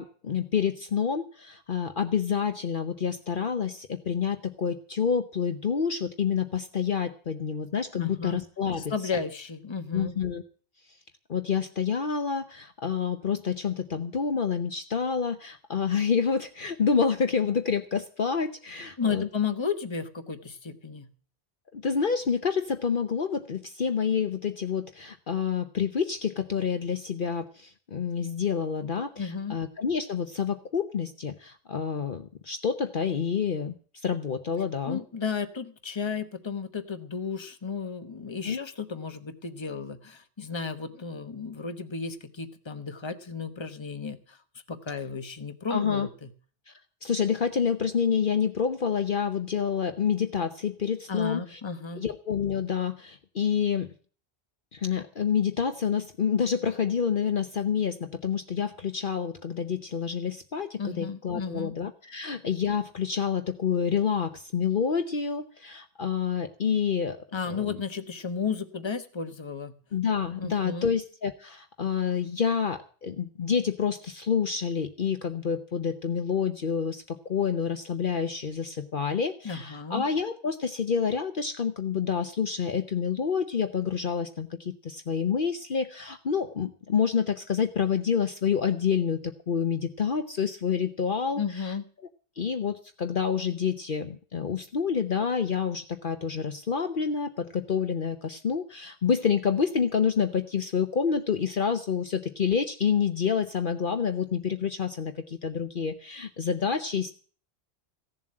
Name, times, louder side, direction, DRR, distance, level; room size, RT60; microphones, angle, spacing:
voice 1, 0.0-8.9 9.9-10.4 11.3-19.3 21.7-35.0 38.4-38.6 45.7-46.1 46.7-46.8 47.0-51.6 52.0-53.9 54.7-67.2 67.4-67.8 69.9-91.7 92.4-107.1, left 6 dB, 50° left, 7 dB, 1.0 m, -28 dB
voice 2, 7.9-8.4 8.7-10.2 19.0-21.1 29.2-29.6 34.9-44.4 44.7-46.3 51.1-52.0 60.8-61.7 67.3-69.8 70.4-70.9 79.4-80.0 91.4-91.8, left 5 dB, 25° left, 8 dB, 1.1 m, -33 dB
15.5 x 7.4 x 8.7 m, 0.42 s
omnidirectional pair, 1.1 m